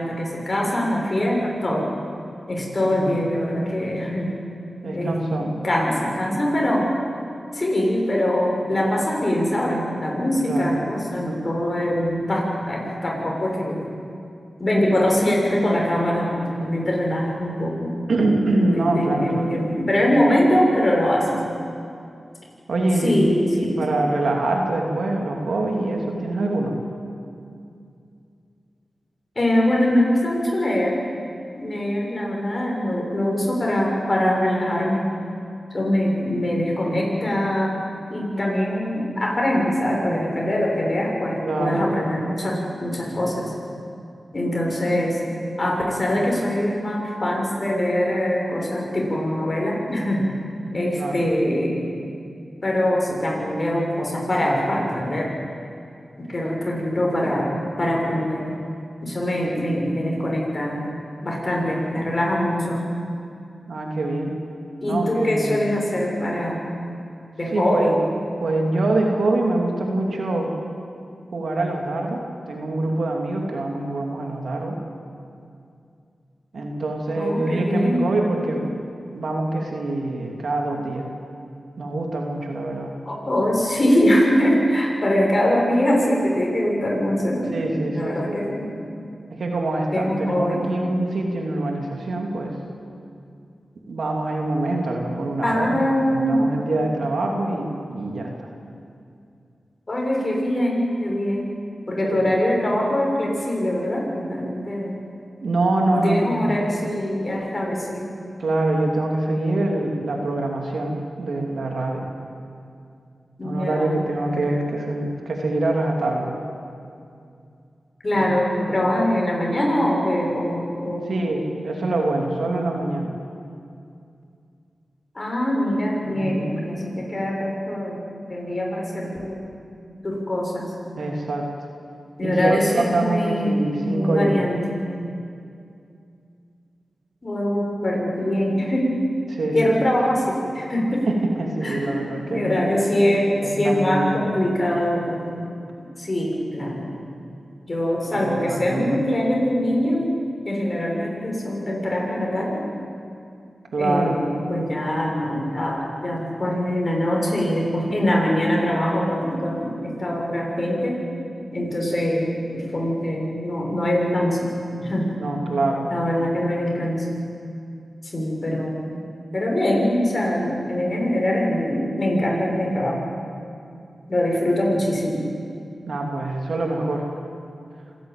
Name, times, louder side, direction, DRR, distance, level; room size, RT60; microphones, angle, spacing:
voice 1, 0.0-1.9 2.5-4.3 4.9-5.2 5.6-6.9 7.5-13.8 14.6-18.0 18.5-21.4 23.0-23.8 29.3-31.0 31.6-35.1 35.7-37.8 38.1-43.5 44.3-45.2 45.6-50.3 50.7-52.0 52.6-55.3 56.2-58.6 59.0-60.9 61.2-62.8 64.8-66.7 67.4-68.1 77.1-78.1 83.1-87.6 87.9-88.9 89.9-90.7 95.4-96.6 99.9-101.5 101.9-105.0 105.9-108.1 113.4-114.1 118.0-121.3 125.1-129.5 130.0-130.7 132.2-134.8 137.2-139.0 139.5-141.1 141.6-145.5 146.0-146.9 147.7-150.1 150.4-152.6 153.8-161.0 161.5-164.5 164.8-165.2 165.9-167.1 168.0-169.0 169.3-173.0 174.1-175.2, left 1 dB, 45° left, -1 dB, 6.4 m, -23 dB
voice 2, 4.8-5.6 10.5-10.7 18.1-19.5 22.7-23.2 23.6-26.8 41.4-41.8 50.9-51.2 63.7-64.3 64.9-65.7 67.5-67.9 68.4-70.5 71.3-74.8 76.5-78.8 79.1-81.1 81.8-82.9 87.5-88.4 89.3-92.5 93.9-95.8 96.1-98.5 102.0-102.2 105.4-106.8 108.4-112.0 113.4-116.3 118.1-118.3 118.7-118.8 121.1-123.1 126.0-126.6 130.9-131.5 132.2-134.5 139.3-139.7 141.0-142.4 143.4-144.2 148.1-149.0 153.7-154.2 165.2-165.9 175.9-177.1, right 2 dB, 80° right, 1 dB, 2.8 m, -25 dB
26.0 x 11.0 x 9.0 m, 2.4 s
cardioid pair, 45°, 0 cm